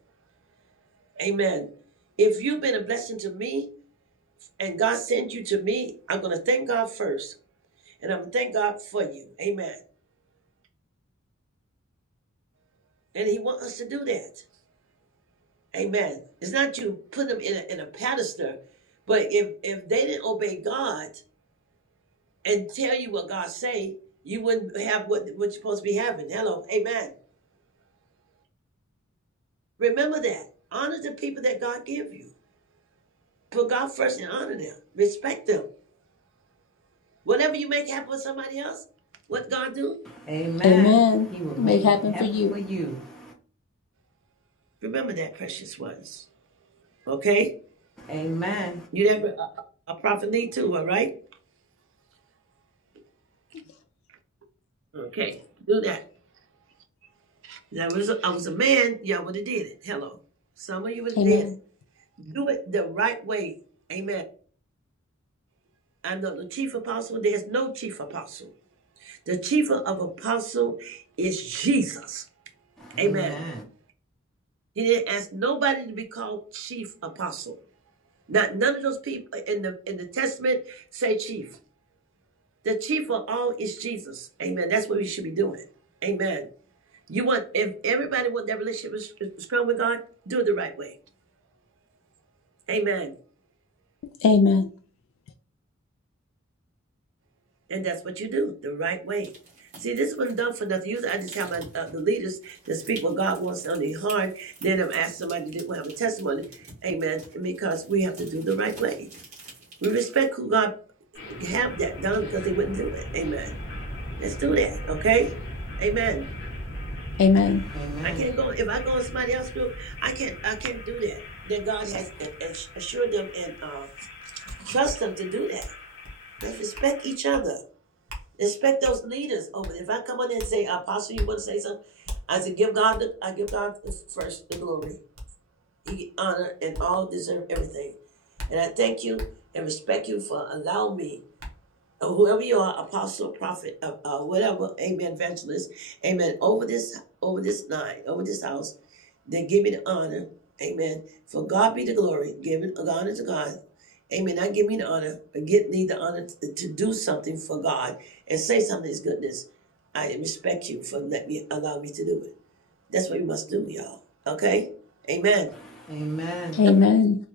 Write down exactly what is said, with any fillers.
Amen. If you've been a blessing to me and God sent you to me, I'm going to thank God first. And I'm going to thank God for you. Amen. And he wants us to do that. Amen. It's not you put them in a, in a pedestal, but if, if they didn't obey God and tell you what God say, you wouldn't have what, what you're supposed to be having. Hello. Amen. Remember that. Honor the people that God give you. Put God first and honor them. Respect them. Whatever you make happen with somebody else, what God do? Amen. Amen. He will make happen, happen for you. for you. Remember that, precious ones. Okay? Amen. You never a, a prophet need to, all right? Okay, do that. Now, I was a, I was a man, y'all would have did it. Hello. Some of you would have did it. Do it the right way. Amen. I'm not the chief apostle. There's no chief apostle. The chief of apostle is Jesus. Amen. Amen. He didn't ask nobody to be called chief apostle. Not none of those people in the in the Testament say chief. The chief of all is Jesus. Amen. That's what we should be doing. Amen. You want, if everybody want their relationship is strong with God, do it the right way. Amen. Amen. And that's what you do, the right way. See, this wasn't done for nothing. Usually I just have my, uh, the leaders to speak what God wants on their heart. Then I'm asking somebody to have a testimony. Amen. Because we have to do the right way. We respect who God have that done because they wouldn't do it. Amen. Let's do that, okay? Amen. Amen. I can't go, if I go in somebody else's group, I can't I can't do that. Then God has assured them and uh, trust them to do that. Let's respect each other. Respect those leaders over there. If I come on there and say, Apostle, you want to say something? I said, give God the, I give God the first, the glory. He honor and all deserve everything. And I thank you and respect you for allowing me, or whoever you are, apostle, prophet, uh, uh, whatever, amen, evangelist, amen, over this, over this night, over this house, then give me the honor, amen. For God be the glory, give it honor to God, amen. Not give me the honor, but get me the honor to, to do something for God and say something's goodness. I respect you for letting me, allow me to do it. That's what we must do, y'all. Okay? Amen. Amen. Amen.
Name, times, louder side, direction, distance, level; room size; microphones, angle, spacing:
voice 1, 1.2-1.7 2.2-3.7 4.6-7.3 8.0-9.8 13.1-14.3 15.7-18.6 19.1-21.1 22.4-23.9 24.2-27.1 29.8-30.4 30.7-32.3 33.5-35.6 37.3-38.8 39.3-40.0 44.8-46.2 47.1-47.5 48.9-49.5 50.0-51.1 54.9-55.4 55.7-56.0 57.4-60.2 60.6-61.4 62.3-63.5 63.9-64.2 66.0-68.5 69.0-72.2 73.0-73.4 74.8-77.6 78.3-81.5 82.6-85.6 86.0-86.5 87.1-90.0 90.3-90.9 92.7-93.1 97.7-99.3 99.8-109.1 109.8-110.7 111.4-113.5 114.2-115.3 115.8-116.3 118.0-121.2 121.5-123.9 124.5-125.6 126.4-127.6 128.4-131.8 132.3-134.9 135.9-137.9 138.5-139.2 139.5-141.2 142.0-148.7 149.3-150.2 150.6-151.0 151.3-153.6 154.1-159.4 159.9-162.2 162.9-164.0 164.3-164.7 165.1-165.5, right 4 dB, 65° right, 0.5 m, -26 dB
voice 2, 40.1-41.0 41.3-43.3 48.0-48.9 72.8-73.6 117.7-118.3 165.9-166.7, right 1 dB, ahead, 0.6 m, -32 dB
voice 3, 40.6-41.3 41.6-42.6 53.5-53.6 61.2-61.5 94.2-94.7 117.2-117.6 166.5-167.2, left 5 dB, 85° left, 0.3 m, -18 dB
sound 1, 99.2-110.3, right 2 dB, 35° right, 1.5 m, -47 dB
sound 2, 111.1-127.1, equal, 60° left, 0.9 m, -38 dB
sound 3, 124.5-124.6 124.8-124.9 125.6-125.8 126.0-126.9 127.3-127.5 128.1-128.2 128.8-129.0 129.6-129.7 130.4-130.5 131.1-131.3 132.1-132.2 132.9-133.0 133.5-135.3 135.8-136.0 136.7-136.8 137.5-137.7 138.4-138.5 139.2-139.3 140.8-140.9 141.4-141.5, equal, 85° right, 0.9 m, -34 dB
3.0 x 2.3 x 2.9 m
head